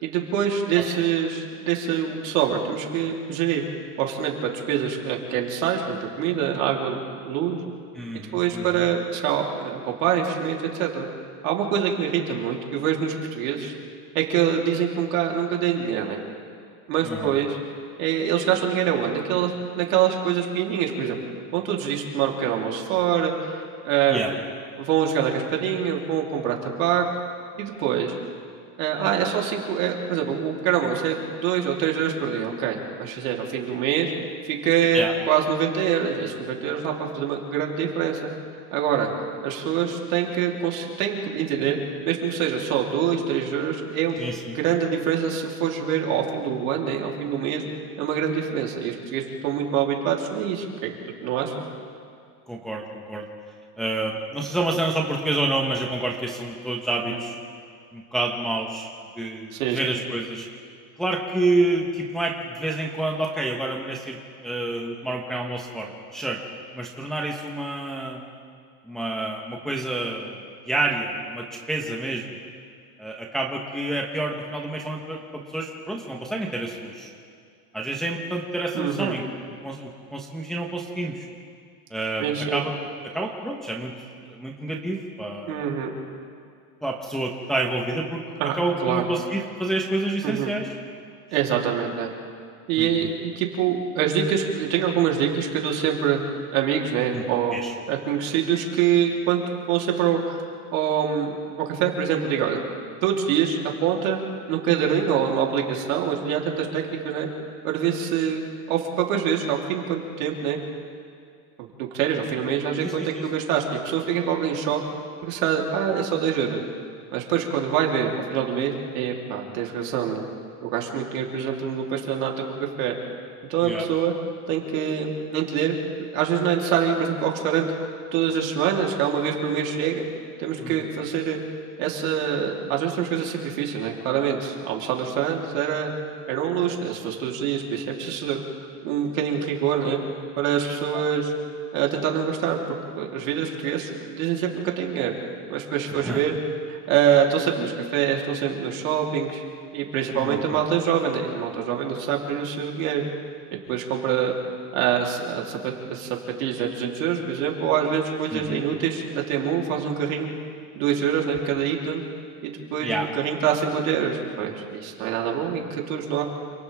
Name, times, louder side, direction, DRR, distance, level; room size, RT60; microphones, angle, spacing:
voice 1, 0.0-3.6 4.0-7.6 8.3-11.1 11.4-13.7 14.1-16.2 16.9-17.6 18.0-21.2 21.5-24.2 24.8-27.1 27.6-28.1 28.8-34.1 34.4-38.2 38.7-39.1 39.4-41.8 42.0-44.2 44.5-47.6 48.0-51.5 59.5-59.8 78.7-79.2 82.2-82.6 85.5-85.9 88.4-89.0 90.2-90.5 91.3-92.1 92.7-96.2 96.5-97.6 97.9-99.4 99.7-100.4 100.7-102.6 103.0-104.2 104.5-107.3 107.6-108.4 108.7-110.6 111.8-114.8 115.2-116.6 117.1-120.2 120.6-122.9 123.5-124.1 124.5-125.8 126.1-127.7 128.1-130.0 130.4-131.4 131.8-135.9 136.3-138.4 138.8-140.0 140.4-141.3 141.7-142.6 142.9-145.1 145.5-146.3 146.7-149.4 149.7-153.0 153.5-154.3 154.7-160.3 160.8-162.0 162.4-166.2, right 8 dB, 65° right, -1 dB, 3.6 m, -25 dB
voice 2, 7.9-8.9 17.0-17.3 24.1-24.3 34.9-35.1 44.2-44.6 52.5-53.3 53.8-57.4 57.9-58.9 59.1-60.5 61.0-66.4 66.7-68.2 68.9-72.4 73.0-77.1 77.7-81.3 81.9-82.7 83.1-83.9 84.4-85.6 86.8-88.2 88.5-90.7 92.8-93.1 97.1-97.2 97.5-97.7 112.8-113.4 123.6-123.8 130.6-130.9 140.9-141.0 146.0-146.2 150.1-150.6 158.3-158.6 162.8-163.1, right 2 dB, ahead, -1 dB, 1.1 m, -28 dB
29.0 x 27.0 x 3.6 m, 2.2 s
supercardioid pair, 170°, 45 cm